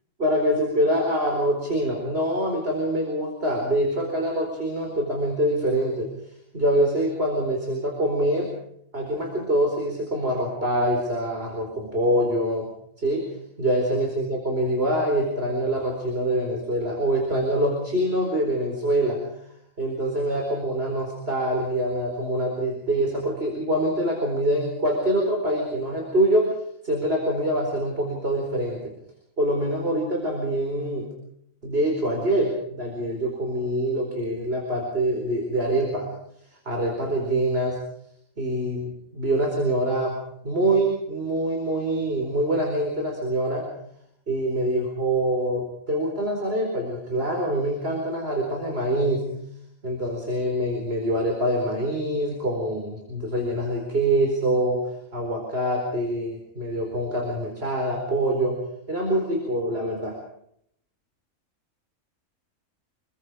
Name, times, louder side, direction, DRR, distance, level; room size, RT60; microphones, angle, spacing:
voice 1, 0.2-6.1 6.5-8.5 8.9-12.7 13.0-13.3 13.6-19.2 19.8-26.6 26.8-28.9 29.4-31.1 31.6-36.1 36.7-37.8 38.4-40.2 40.4-43.7 44.3-49.2 49.8-54.8 55.1-58.6 58.9-60.1, right 1 dB, 45° right, 1 dB, 4.7 m, -25 dB
28.5 x 22.0 x 5.0 m, 0.72 s
omnidirectional pair, 1.5 m